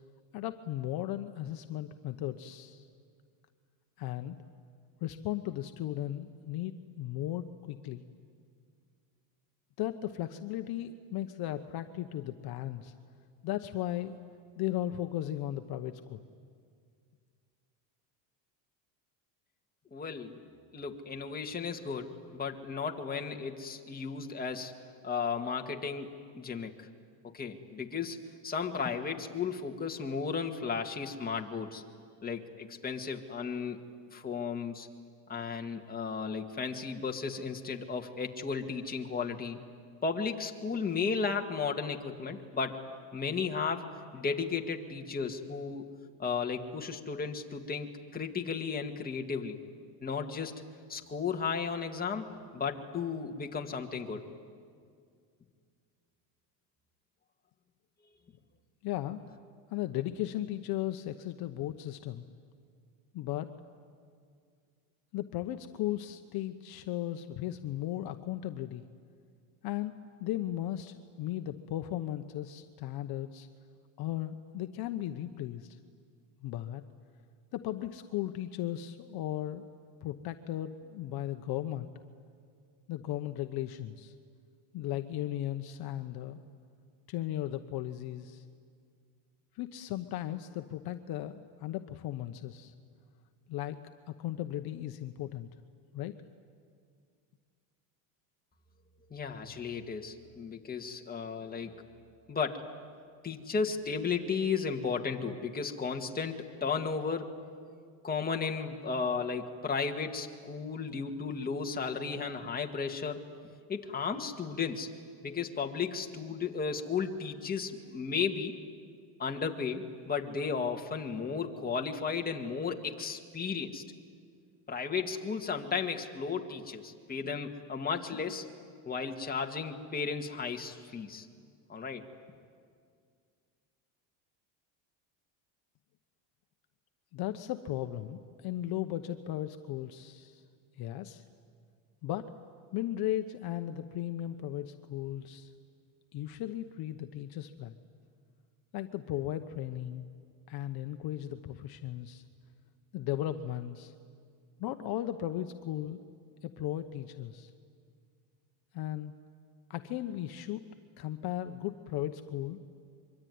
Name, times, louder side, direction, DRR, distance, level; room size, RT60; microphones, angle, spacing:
voice 1, 0.3-2.9 4.0-4.4 5.0-8.0 9.8-12.9 13.4-14.2 14.6-16.2 58.8-59.2 59.7-62.3 63.1-63.5 65.1-68.8 69.6-69.9 70.2-73.5 74.0-75.8 76.4-76.8 77.5-79.6 80.0-81.9 82.9-84.1 84.7-86.4 87.1-88.4 89.5-92.7 93.5-93.8 94.1-95.5 95.9-96.1 137.1-140.4 140.8-141.2 142.0-142.3 142.7-145.5 146.1-147.7 148.7-150.1 150.5-152.2 152.9-153.9 154.6-156.0 156.4-157.5 158.7-159.1 159.7-160.6 161.0-162.6, left 13 dB, 55° left, 8 dB, 1.1 m, -36 dB
voice 2, 19.9-20.4 20.7-24.7 25.0-26.9 27.2-28.2 28.4-31.8 32.2-33.8 34.1-34.9 35.3-39.6 40.0-42.8 43.1-43.9 44.1-45.9 46.2-49.6 50.0-50.6 50.9-52.3 52.5-54.3 99.1-101.8 102.3-102.7 103.2-107.3 108.0-113.2 113.7-114.9 115.2-118.5 119.2-123.8 124.7-128.5 128.9-131.3 131.7-132.0, left 5 dB, 20° left, 3 dB, 2.0 m, -34 dB
24.5 x 23.5 x 9.5 m, 2.2 s
supercardioid pair, 120°, 46 cm